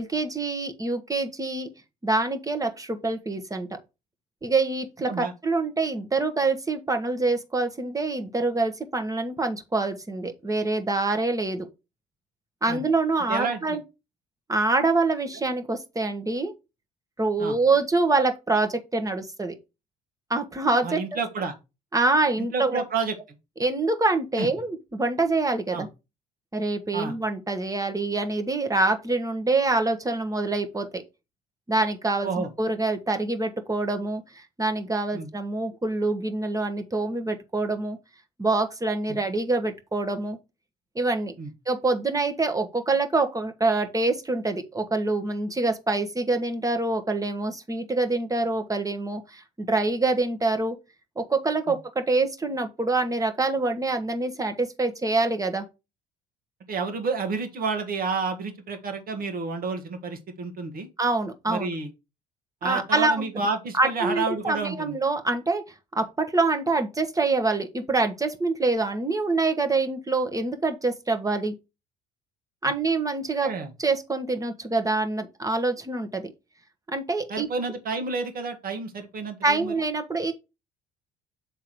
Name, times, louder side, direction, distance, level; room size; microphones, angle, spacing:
voice 1, 0.0-1.7 2.0-3.7 4.4-11.7 12.6-13.8 14.5-16.5 17.2-19.5 20.3-21.0 21.9-22.8 23.6-25.9 26.5-31.0 31.7-38.0 38.4-40.4 40.9-41.3 41.6-50.7 51.1-55.6 61.0-61.7 62.6-63.2 63.7-65.6 65.9-71.5 72.6-73.5 73.8-76.3 76.9-77.5 79.4-80.3, right 3 dB, 15° right, 1.7 m, -25 dB
voice 2, 13.3-13.8 17.4-17.6 20.8-21.5 22.4-23.1 24.4-24.5 25.7-25.8 26.9-27.1 32.2-32.5 35.1-35.3 41.4-41.5 56.7-60.9 61.5-61.9 62.6-65.0 72.6-72.7 73.4-73.7 77.3-79.7, right 4 dB, 45° right, 1.9 m, -30 dB
8.2 x 3.5 x 4.7 m
hypercardioid pair, 55°, 20 cm